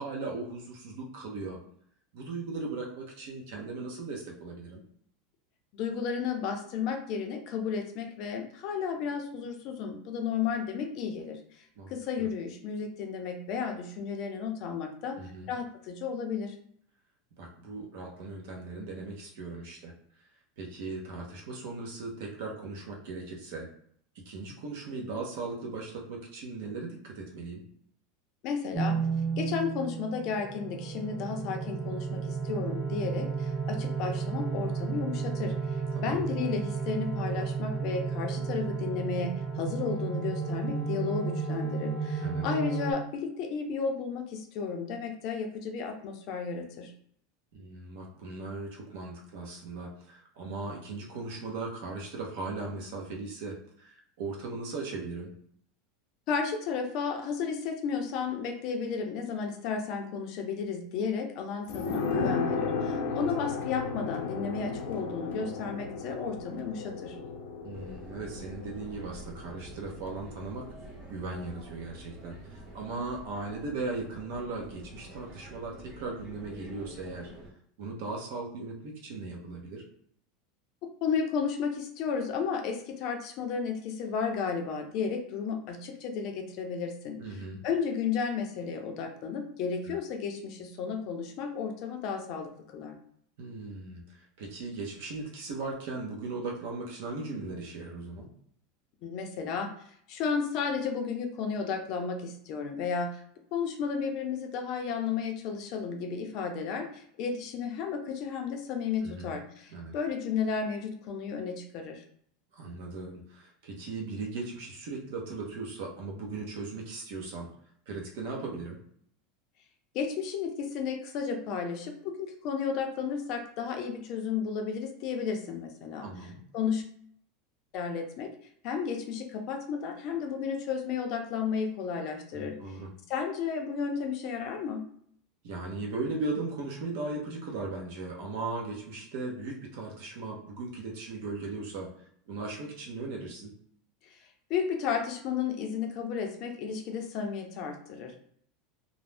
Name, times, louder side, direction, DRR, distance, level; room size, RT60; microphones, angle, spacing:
voice 1, 0.0-1.6 2.1-4.8 11.8-12.3 15.2-15.5 17.4-19.9 20.6-23.7 24.1-27.6 35.9-36.3 42.2-42.4 47.5-55.3 63.1-63.2 67.6-70.7 71.1-77.3 77.8-79.8 87.2-87.6 89.8-90.0 93.4-98.3 109.0-109.3 109.7-109.9 112.5-117.5 117.9-118.8 126.0-126.4 132.3-132.9 135.4-141.9 142.3-143.5, right 3 dB, 60° right, 0 dB, 0.8 m, -38 dB
voice 2, 5.7-11.6 11.9-15.2 15.5-16.5 28.4-29.0 29.4-46.9 56.3-67.2 81.0-87.2 87.6-92.9 99.0-99.7 100.1-103.2 103.5-109.7 109.9-112.0 119.9-126.1 126.5-126.8 127.7-128.3 128.6-132.6 133.1-134.9 144.0-144.2 144.5-148.1, left 6 dB, 40° left, 3 dB, 0.5 m, -33 dB
sound 1, 28.7-42.9, right 5 dB, 15° right, 0.4 m, -32 dB
sound 2, 61.7-71.0 71.3-71.4, left 4 dB, 85° left, 0.6 m, -35 dB
sound 3, 67.7-77.5, right 2 dB, 35° right, 1.1 m, -48 dB
2.5 x 2.0 x 3.3 m, 0.64 s
supercardioid pair, 175°, 0 cm